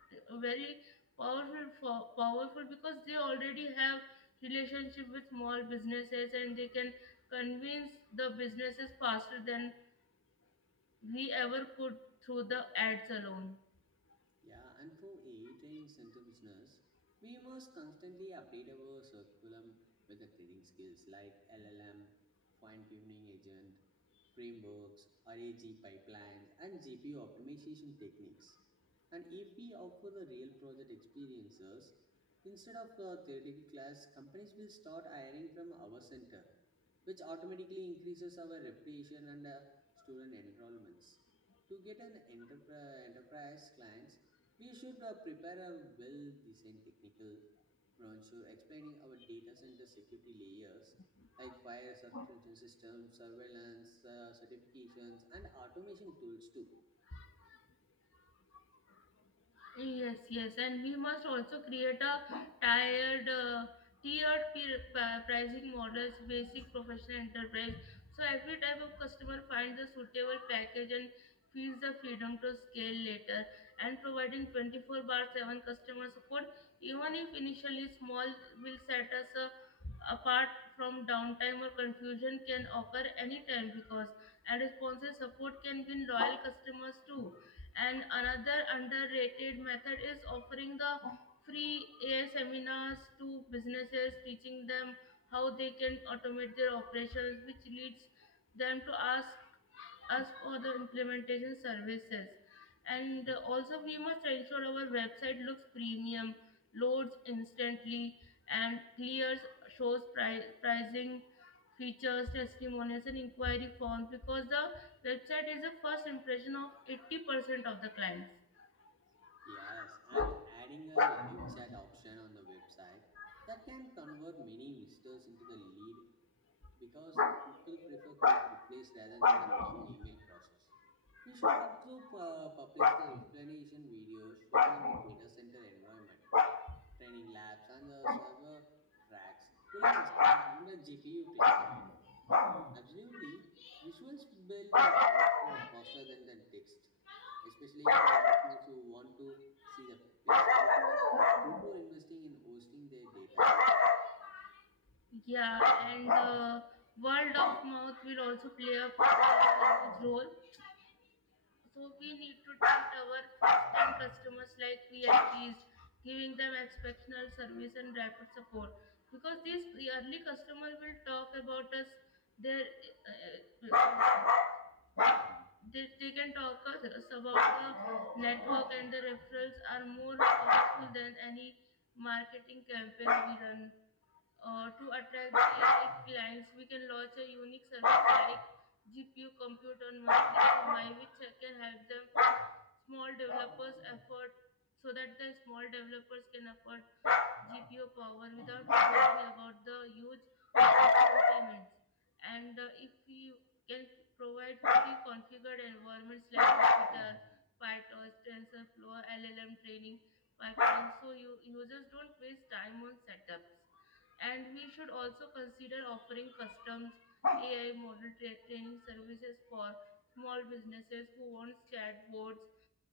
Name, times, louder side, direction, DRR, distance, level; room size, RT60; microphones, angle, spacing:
voice 1, 0.1-0.7 1.2-4.0 4.4-6.9 7.3-9.7 11.0-12.0 12.3-13.6 52.1-52.3 57.1-57.3 59.6-63.7 64.0-67.8 68.2-71.1 71.5-73.5 73.8-76.5 76.8-79.5 79.8-84.1 84.4-87.4 87.7-91.2 91.5-94.9 95.3-97.9 98.5-99.4 99.7-102.3 102.5-106.4 106.7-108.1 108.5-111.5 111.8-118.3 119.4-119.9 120.1-120.4 120.9-121.6 123.2-123.5 127.2-127.5 128.2-128.6 129.2-129.9 131.4-131.7 132.8-133.1 134.5-135.1 136.3-136.7 138.0-138.3 139.7-140.6 141.4-142.8 143.2-143.3 144.7-146.0 147.1-147.5 147.8-148.6 149.7-149.8 150.3-151.7 153.4-154.5 155.1-156.6 157.0-160.3 160.6-160.7 161.8-165.6 166.0-168.7 169.2-171.9 172.4-174.7 175.0-181.5 182.0-183.7 184.4-188.4 188.9-192.5 192.9-194.3 194.8-200.2 200.5-201.6 202.2-203.4 203.7-203.9 204.2-207.2 207.6-210.0 210.4-213.4 214.2-216.9 217.2-219.7 220.2-222.4, left 4 dB, 75° left, 8 dB, 1.3 m, -34 dB
voice 2, 14.4-16.8 17.2-19.8 20.1-22.1 22.6-23.8 24.4-28.6 29.1-31.9 32.4-36.5 37.1-39.7 40.0-41.2 41.7-44.2 44.6-47.4 48.0-50.9 51.4-56.7 119.4-123.1 123.5-126.1 126.8-127.2 127.5-128.4 128.7-130.7 131.2-136.2 137.0-138.7 139.1-141.5 142.7-143.5 143.8-146.8 147.4-149.4 149.7-151.0 151.4-153.5, right 1 dB, 25° right, 1 dB, 3.2 m, -52 dB
29.0 x 20.5 x 4.9 m, 0.71 s
head